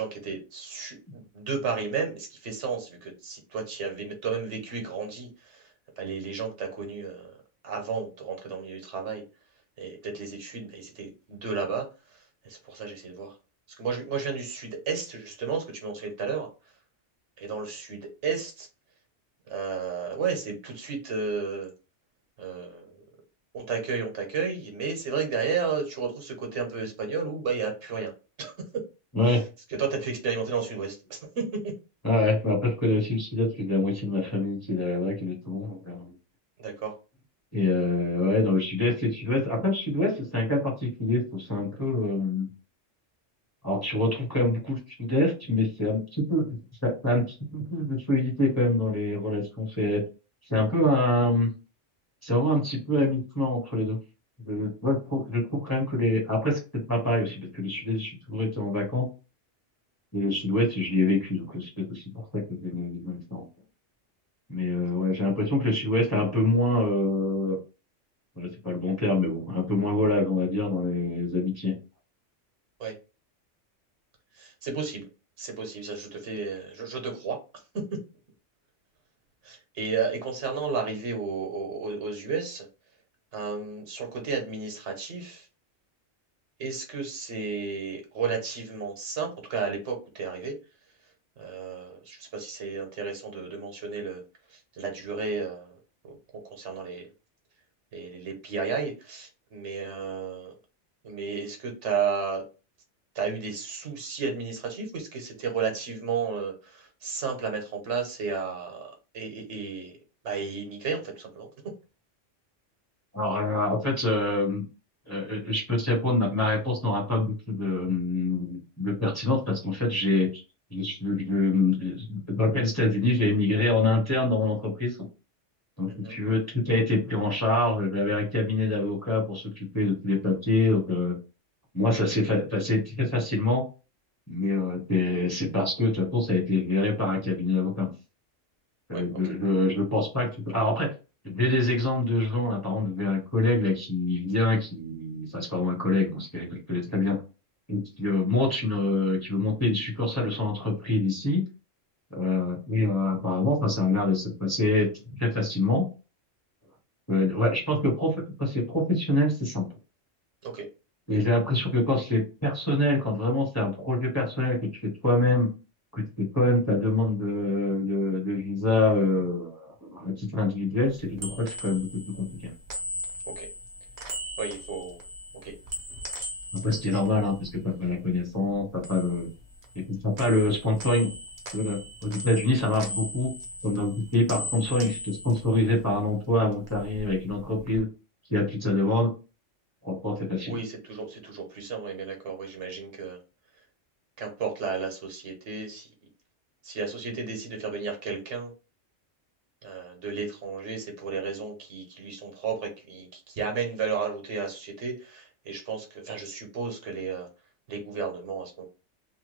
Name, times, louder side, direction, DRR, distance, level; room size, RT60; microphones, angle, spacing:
voice 1, 0.0-5.7 6.0-7.3 7.6-9.2 9.8-11.8 12.4-13.3 13.8-16.5 17.4-18.7 19.5-21.7 22.4-22.8 23.5-28.1 28.4-28.5 29.3-29.4 29.8-31.7 36.6-36.9 72.8-72.9 74.4-75.0 75.4-77.4 77.7-78.0 79.4-82.7 83.3-85.5 86.6-90.6 91.4-94.2 94.7-95.8 96.5-97.0 97.9-100.5 101.0-102.4 103.1-109.9 110.2-111.5 125.9-126.2 138.9-139.2 160.4-160.6 173.4-173.5 174.4-175.0 175.4-175.5 176.9-177.0 190.5-193.2 194.2-195.9 196.6-198.5 199.6-207.3 207.7-208.6, right 5 dB, 70° right, 3 dB, 1.1 m, -33 dB
voice 2, 32.0-36.1 37.5-42.5 43.6-46.6 46.8-50.0 50.5-51.5 52.2-54.0 54.4-56.6 56.9-59.1 60.1-63.4 64.5-67.6 68.4-71.7 113.1-114.6 115.1-120.3 120.7-125.1 125.8-131.1 131.7-133.6 134.3-137.9 138.9-140.9 141.2-147.2 147.7-151.4 152.1-155.9 157.1-159.6 161.1-164.7 165.0-165.5 165.9-171.9 172.2-172.3 176.6-179.3 179.7-181.1 181.5-183.3 183.6-187.9 188.3-189.1 189.8-190.6, left 2 dB, 15° left, -2 dB, 0.9 m, -26 dB
Bell Ring.R, 170.9-178.2 178.5-179.9 180.2-186.2 186.5-187.8, left 1 dB, 45° right, 0.6 m, -39 dB
2.9 x 2.2 x 3.1 m, 0.31 s
omnidirectional pair, 1.3 m